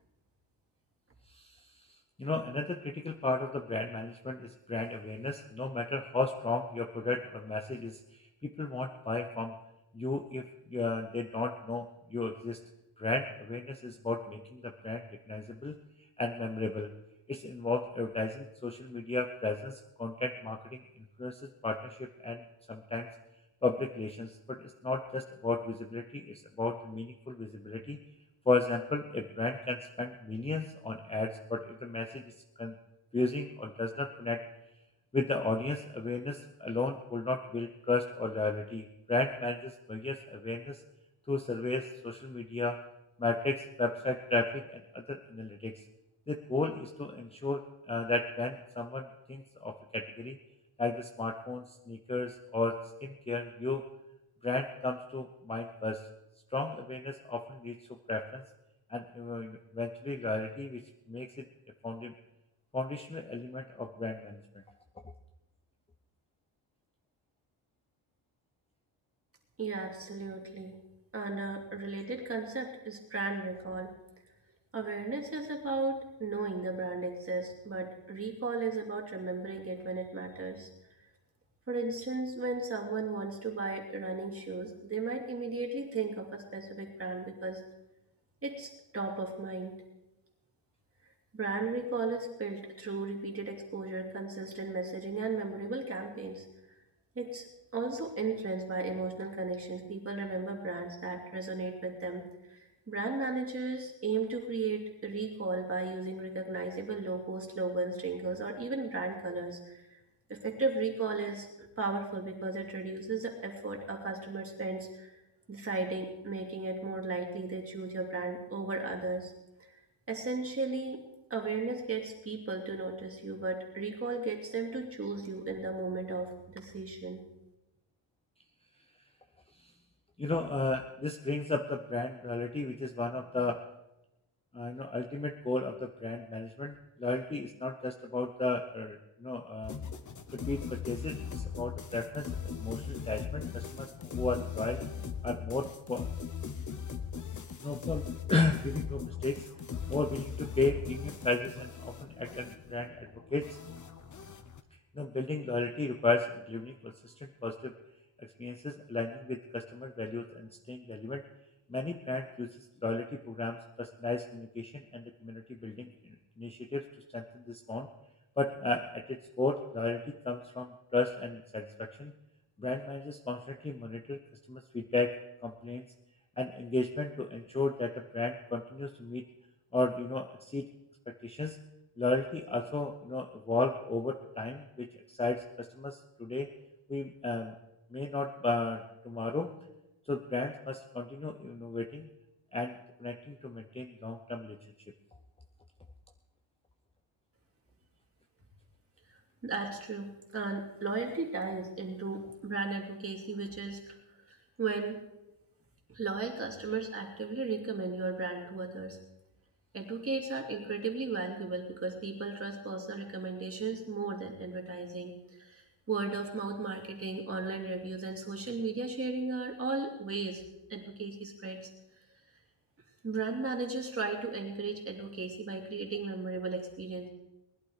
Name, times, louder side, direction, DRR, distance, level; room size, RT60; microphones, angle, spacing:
voice 1, 2.2-9.5 9.9-12.6 13.0-15.8 16.2-16.9 17.3-23.1 23.6-28.0 28.5-32.3 32.6-32.7 33.1-34.4 35.1-40.8 41.3-42.8 43.2-45.7 46.3-50.4 50.8-53.8 54.4-56.0 56.5-57.8 58.1-58.4 58.9-61.5 61.8-62.1 62.7-64.6 130.2-133.6 134.5-139.8 140.3-142.3 142.6-144.8 145.2-146.1 147.6-149.5 149.9-153.5 155.0-157.7 158.2-161.2 161.7-166.8 167.1-167.9 168.4-172.1 172.6-174.2 174.5-175.1 175.4-175.8 176.4-179.2 179.7-180.7 181.1-181.6 182.0-186.5 186.9-187.5 187.9-189.5 190.1-192.1 192.5-192.7 193.0-194.6, left 3 dB, 10° left, 5 dB, 0.6 m, -34 dB
voice 2, 69.6-70.7 71.1-73.9 74.7-80.7 81.7-87.6 88.4-89.7 91.3-96.5 97.1-102.2 102.5-110.0 110.3-115.2 115.5-119.3 119.6-119.8 120.1-121.0 121.3-127.2 199.1-199.2 199.4-204.0 204.3-205.0 205.9-209.0 209.7-220.4 220.7-221.7 223.0-227.1, right 3 dB, 25° right, 0 dB, 2.8 m, -35 dB
sound 1, 139.6-154.6, left 7 dB, 35° left, 1.0 m, -40 dB
20.0 x 11.5 x 4.9 m, 0.95 s
cardioid pair, 135°, 50 cm